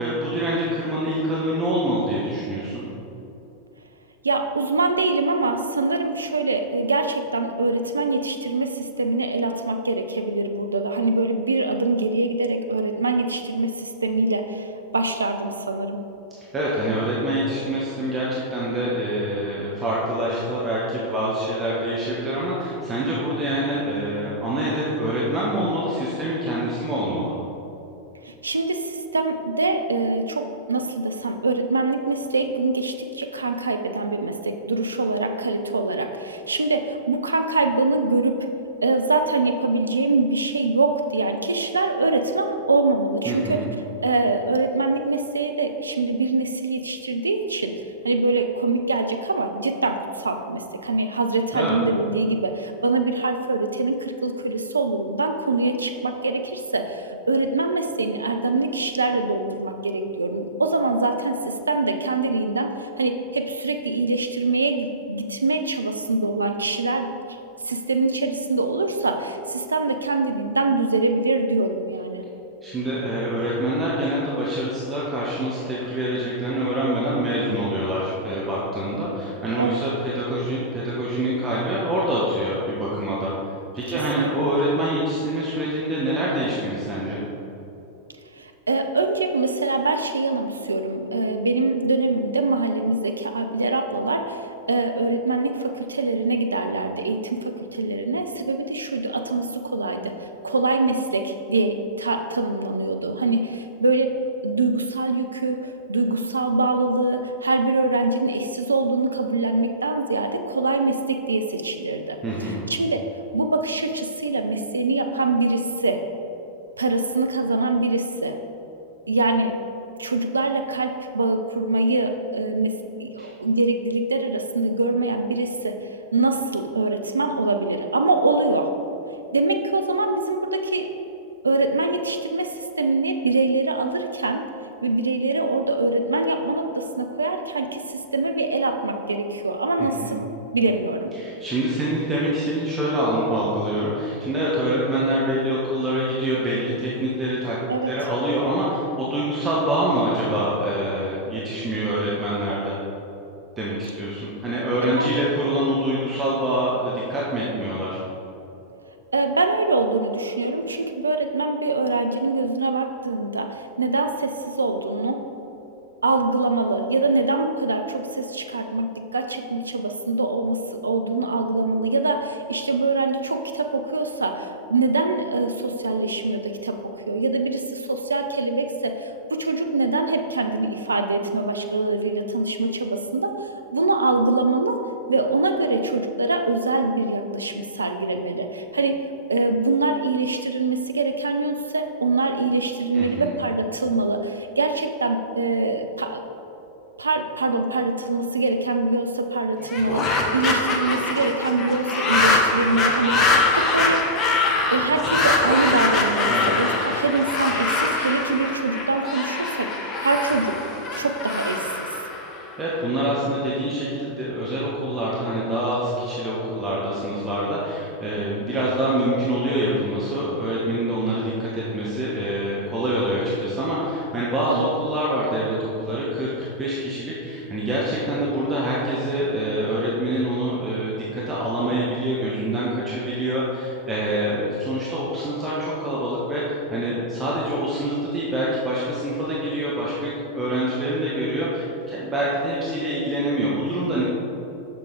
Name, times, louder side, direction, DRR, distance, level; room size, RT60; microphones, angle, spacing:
voice 1, 0.0-2.9 16.4-27.3 43.3-43.7 51.5-51.8 72.6-83.3 83.7-87.2 112.2-112.6 123.2-123.3 139.8-140.1 141.2-147.6 147.9-152.8 153.6-158.0 192.9-193.3 206.3-206.6 212.4-244.0, right 1 dB, 20° right, -6 dB, 1.1 m, -25 dB
voice 2, 4.2-16.0 28.2-38.5 38.8-43.6 44.0-67.1 67.6-72.2 79.6-79.8 84.2-84.3 88.3-104.1 104.4-112.2 112.7-113.0 113.3-116.0 116.8-118.4 119.1-119.6 120.0-128.7 129.3-130.9 131.4-134.5 134.8-140.3 140.5-141.1 147.7-147.9 154.8-155.2 159.1-165.2 166.0-184.8 185.1-189.0 189.3-196.2 197.0-204.0 204.7-211.9 224.5-224.7, right 3 dB, 75° right, 7 dB, 0.4 m, -24 dB
evil witch laughin compilation, 199.6-212.8, left 3 dB, 30° left, 0.9 m, -23 dB
6.7 x 6.1 x 3.8 m, 2.9 s
figure-of-eight pair, 90°, 0 cm